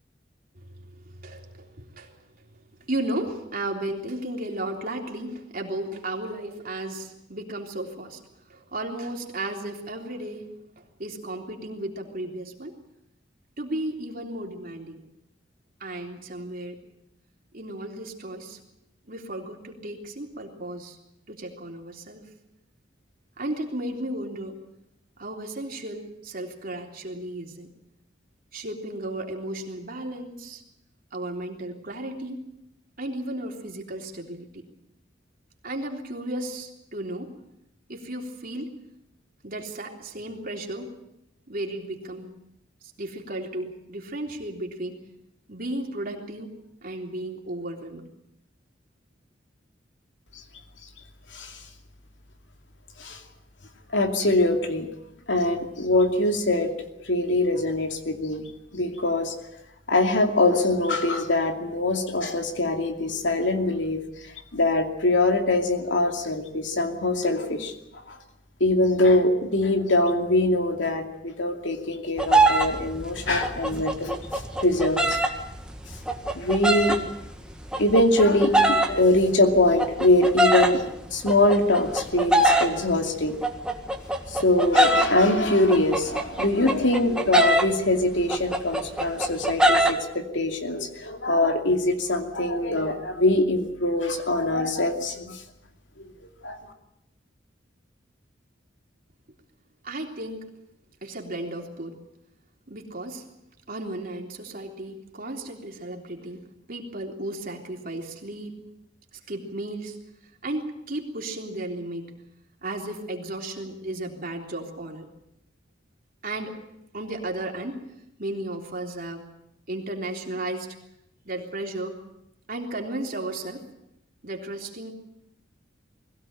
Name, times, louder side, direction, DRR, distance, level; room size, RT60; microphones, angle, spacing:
voice 1, 1.2-2.1 2.9-8.2 8.5-10.5 11.0-12.7 13.6-15.0 15.8-16.8 17.5-18.6 19.1-21.0 21.3-22.2 23.4-24.6 25.2-27.7 28.5-30.6 31.1-32.4 33.0-34.6 35.6-37.3 37.9-38.7 39.4-40.9 41.5-42.4 43.0-45.0 45.5-46.5 46.8-48.0 99.8-100.5 101.0-102.0 102.7-103.2 103.7-106.4 106.7-108.6 109.3-110.0 110.4-112.1 112.6-115.0 116.2-116.6 116.9-117.8 118.2-119.2 119.7-120.7 121.3-122.0 122.5-123.6 124.2-124.9, right 1 dB, 50° right, 1 dB, 3.4 m, -34 dB
voice 2, 53.9-54.9 55.3-56.7 57.1-58.4 58.7-59.3 59.9-64.0 64.5-67.7 68.6-74.2 74.6-75.2 76.3-77.0 77.8-80.8 81.1-83.3 84.3-95.4 96.4-96.6, left 2 dB, 75° left, 4 dB, 2.6 m, -23 dB
sound 1, 72.2-85.2 85.5-89.9, right 1 dB, 5° right, 1.8 m, -23 dB
21.5 x 16.5 x 8.9 m, 0.84 s
head